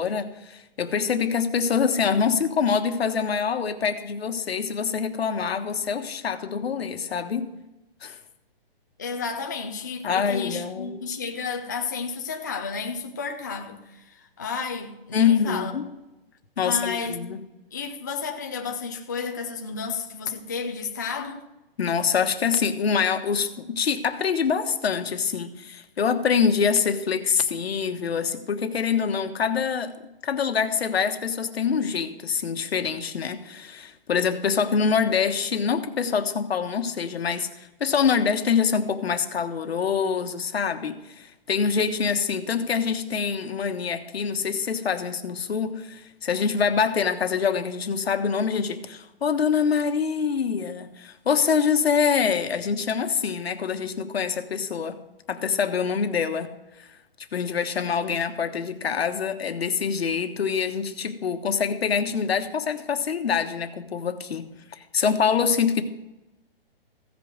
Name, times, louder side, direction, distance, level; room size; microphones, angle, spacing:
voice 1, 0.0-7.5 8.0-8.2 10.0-11.0 15.1-15.8 16.6-17.4 21.8-29.9 30.2-55.0 55.3-56.5 56.8-56.9 57.3-65.8, left 6 dB, 80° left, 1.3 m, -25 dB
voice 2, 9.0-15.7 16.6-17.2 17.7-21.4, left 5 dB, 20° left, 0.4 m, -32 dB
15.5 x 5.3 x 6.4 m
hypercardioid pair, 170°, 30 cm